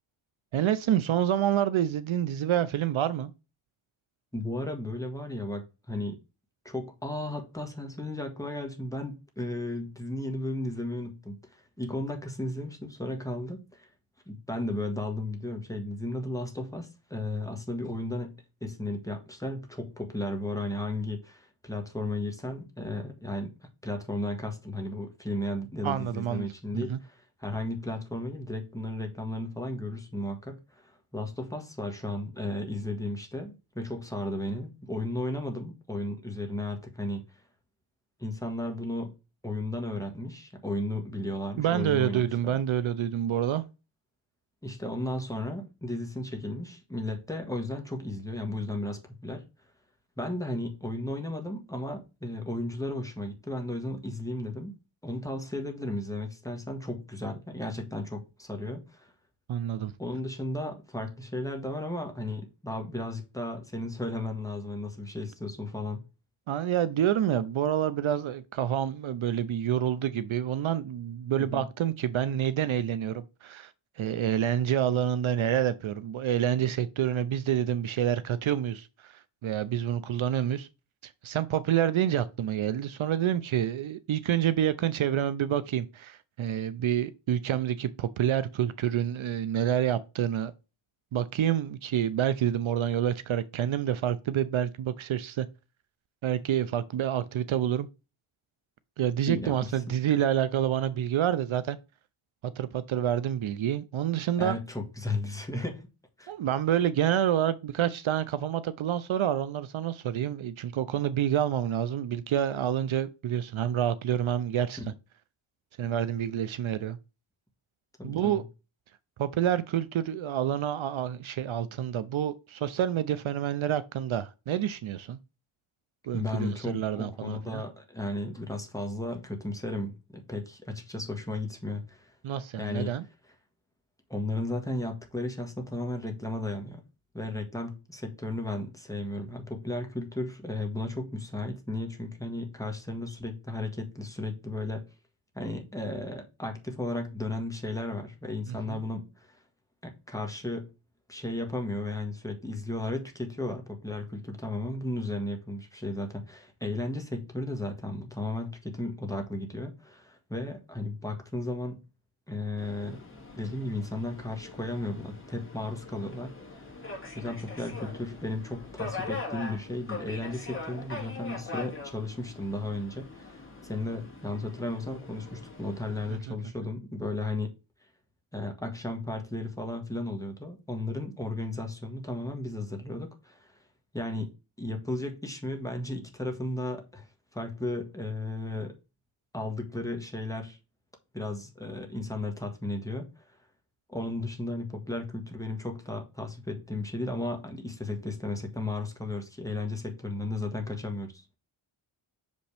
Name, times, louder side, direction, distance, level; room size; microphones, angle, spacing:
voice 1, 0.5-3.3 25.8-26.5 26.7-27.0 41.6-43.6 59.5-59.9 66.5-73.7 74.0-80.7 81.0-90.5 91.1-95.5 96.2-97.9 99.0-101.8 102.4-104.6 106.3-114.8 115.8-117.0 118.0-118.4 119.2-125.2 126.0-127.6 132.2-133.0 148.5-148.8 176.1-176.4 176.6-176.7, right 10 dB, 70° right, 0.6 m, -28 dB
voice 2, 4.3-6.2 6.6-13.9 14.3-23.5 23.8-37.3 38.2-39.1 39.4-42.6 44.6-49.4 50.2-59.1 60.0-66.0 71.4-71.6 99.3-99.7 104.4-105.8 106.2-106.3 114.8-114.9 118.0-118.4 126.1-132.1 132.6-132.9 134.1-136.8 137.1-144.8 145.3-149.4 149.8-150.7 151.1-161.8 162.3-163.0 163.4-166.7 167.1-177.5 178.3-183.6 183.9-184.3 184.6-188.8 189.3-190.6 191.1-193.1 193.9-201.2, left 1 dB, 5° left, 1.6 m, -34 dB
Subway metro underground, 162.6-176.2, left 3 dB, 25° left, 2.4 m, -42 dB
6.4 x 5.3 x 3.4 m
wide cardioid pair, 105°, 50 cm